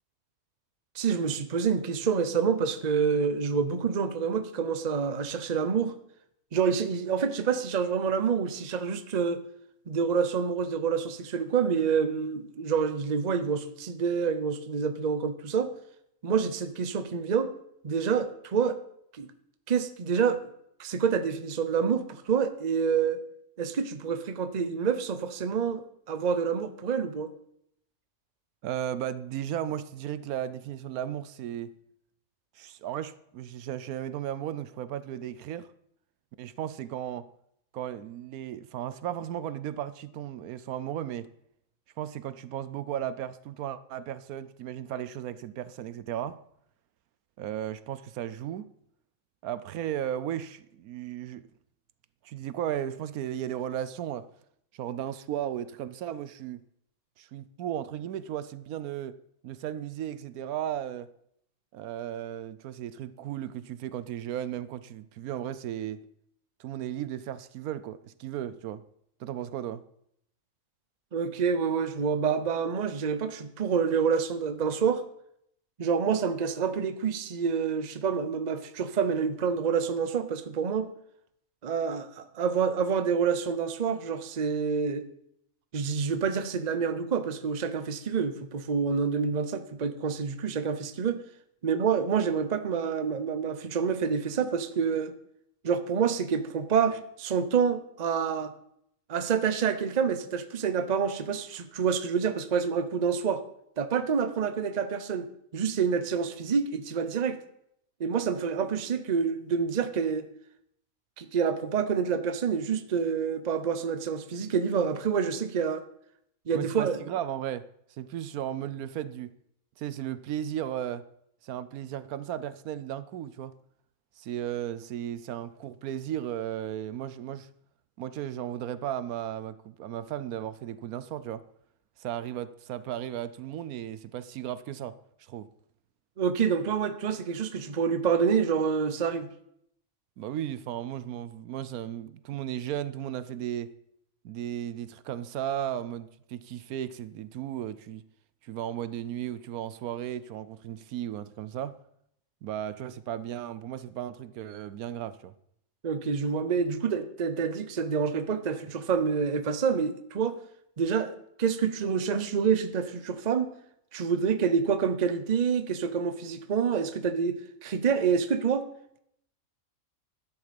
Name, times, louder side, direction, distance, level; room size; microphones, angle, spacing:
voice 1, 0.9-5.9 6.5-9.4 9.9-15.7 16.2-17.5 17.8-18.8 19.1-19.3 19.7-20.4 20.8-23.2 23.6-27.3 71.1-75.0 75.8-80.9 81.6-85.1 85.7-91.2 91.6-95.1 95.6-98.5 99.1-103.4 103.8-105.3 105.5-107.4 108.0-110.3 111.2-115.8 116.5-117.0 136.2-139.3 155.8-160.4 160.8-163.5 163.9-168.6, right 6 dB, 35° right, 0.8 m, -27 dB
voice 2, 28.6-31.8 32.6-35.7 36.4-37.3 37.7-41.3 42.0-46.4 47.4-48.7 49.4-51.5 52.2-54.3 54.7-56.6 57.2-59.2 59.4-61.1 61.7-66.0 66.6-68.8 69.2-69.8 116.5-117.7 118.0-119.3 119.8-121.0 121.4-123.5 124.2-127.5 128.0-131.4 132.0-135.5 140.2-143.7 144.2-148.0 148.4-151.8 152.4-155.3, right 11 dB, 80° right, 1.1 m, -35 dB
12.0 x 9.8 x 5.2 m
omnidirectional pair, 1.5 m